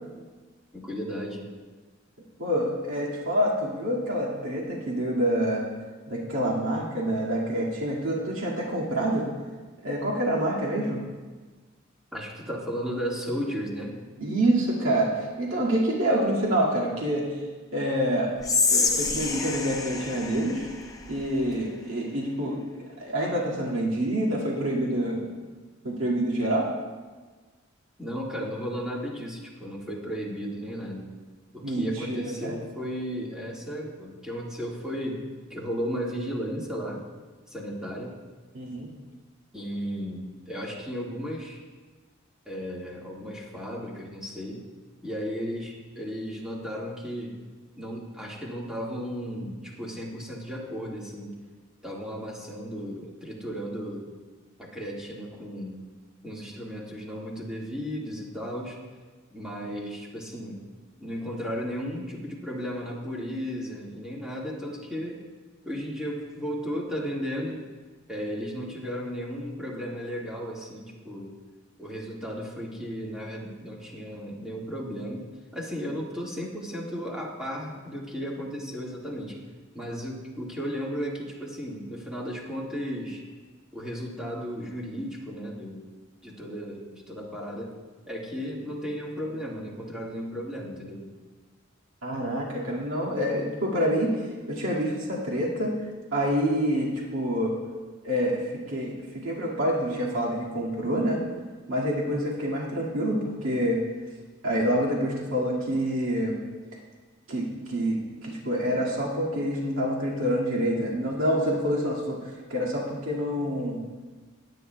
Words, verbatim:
Tranquilidade. Pô, é, te falar, tu viu aquela treta que deu da, daquela marca da, da creatina que tu, tu tinha até comprado? É, qual que era a marca mesmo? Acho que tu tá falando das Soldiers, né? Isso, cara. Então, o que que deu no final, cara? Porque é, eu, eu tive que vender a creatina deles e, e, e, tipo, ainda tá sendo vendida, foi proibido, foi proibido geral? Não, cara, não rolou nada disso, tipo, não foi proibido nem nada. O que Mentira, aconteceu cara. foi essa, o que aconteceu foi que rolou uma vigilância lá, sanitária, Uhum. em, eu acho que em algumas, é, algumas fábricas, não sei, e aí eles, eles notaram que não, acho que não estavam, tipo, cem por cento de acordo, assim, estavam amassando, triturando a creatina com uns instrumentos não muito devidos e tal, mas, tipo assim, não encontraram nenhum tipo de problema na pureza e nem nada, tanto que hoje em dia voltou, tá vendendo, é, eles não tiveram nenhum problema legal, assim, tipo, o resultado foi que na verdade não tinha nenhum problema. Assim, eu não tô cem por cento a par do que aconteceu exatamente, mas o, o que eu lembro é que, tipo assim, no final das contas, o resultado jurídico, né, do, de toda, de toda a parada é que não tem nenhum problema, não encontraram nenhum problema, entendeu? Caraca, cara, não, é, tipo, pra mim, eu tinha visto essa treta, aí, tipo, é, fiquei, fiquei preocupado, que tinha falado que comprou, né, mas aí depois eu fiquei mais tranquilo, porque aí logo depois tu falou que, que, que, que tipo, era só porque eles não estavam triturando direito, né? Não, não, você não falou isso, não, você falou que era só porque não,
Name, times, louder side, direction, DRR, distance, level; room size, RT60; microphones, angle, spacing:
voice 1, 0.7-1.4 12.1-13.9 28.0-31.1 31.5-35.2 35.5-37.0 37.5-38.1 39.5-41.6 42.4-44.6 45.0-47.4 47.7-51.3 51.8-54.1 54.6-55.8 56.2-58.8 59.3-60.6 61.0-65.2 65.6-67.6 68.1-71.3 71.8-75.3 75.5-79.4 79.7-83.2 83.7-85.9 86.2-87.7 88.1-91.0, equal, 5° right, -4 dB, 1.7 m, -34 dB
voice 2, 2.4-5.6 6.1-9.3 9.8-11.0 14.2-17.4 17.7-18.3 18.7-20.7 21.1-22.6 23.0-25.3 25.8-26.7 31.6-32.5 38.5-38.9 92.0-94.2 94.5-95.7 96.1-97.5 98.0-101.2 101.7-103.8 104.4-106.4 107.3-112.2 112.5-113.8, equal, 90° right, -4 dB, 2.0 m, -27 dB
Whispering, 18.4-21.6, left 4 dB, 20° left, 0.7 m, -27 dB
19.5 x 9.2 x 2.2 m, 1.4 s
head